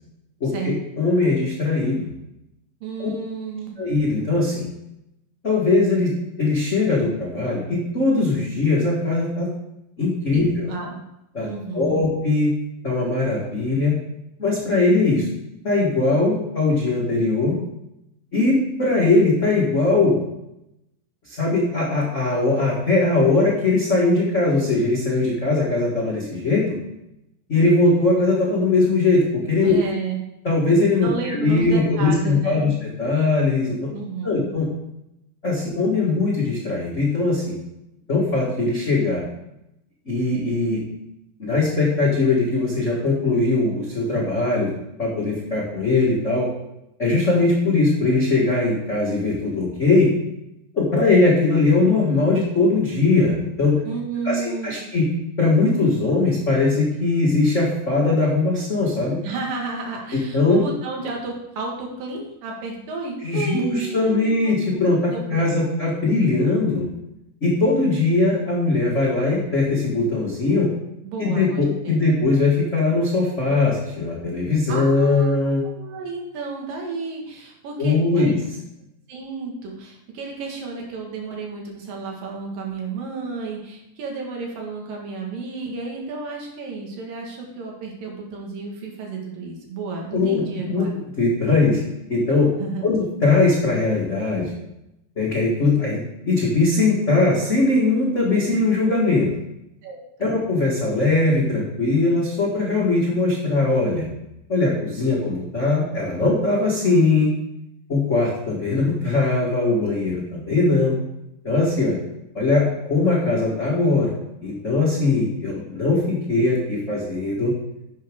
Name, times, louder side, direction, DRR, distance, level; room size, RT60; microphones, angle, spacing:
voice 1, 0.4-2.1 3.0-3.1 3.8-4.7 5.4-9.5 10.0-10.7 11.3-11.5 11.7-12.5 12.8-13.9 14.4-15.3 15.6-17.6 18.3-20.2 21.3-26.7 27.5-29.8 30.4-33.9 34.2-34.7 35.4-37.6 38.1-39.2 40.1-40.8 41.4-44.7 45.0-46.5 47.0-50.1 50.7-53.8 54.2-55.1 55.4-59.2 60.1-60.6 63.2-66.9 67.4-70.7 71.2-75.6 77.8-78.4 90.1-90.4 90.7-90.8 91.2-91.8 92.1-92.5 92.8-94.5 95.2-99.3 100.2-104.1 104.5-107.3 107.9-110.9 111.4-112.0 112.3-114.1 114.4-117.5, left 3 dB, 50° left, -5 dB, 0.8 m, -20 dB
voice 2, 2.8-3.8 10.3-11.0 11.4-12.0 29.6-30.2 31.0-32.7 33.9-34.5 53.9-54.8 59.2-65.8 71.0-72.0 74.7-75.3 75.8-78.3 79.1-90.9 92.6-92.9 99.8-100.3, right 4 dB, 75° right, 0 dB, 3.4 m, -32 dB
11.0 x 7.5 x 3.6 m, 0.86 s
omnidirectional pair, 4.1 m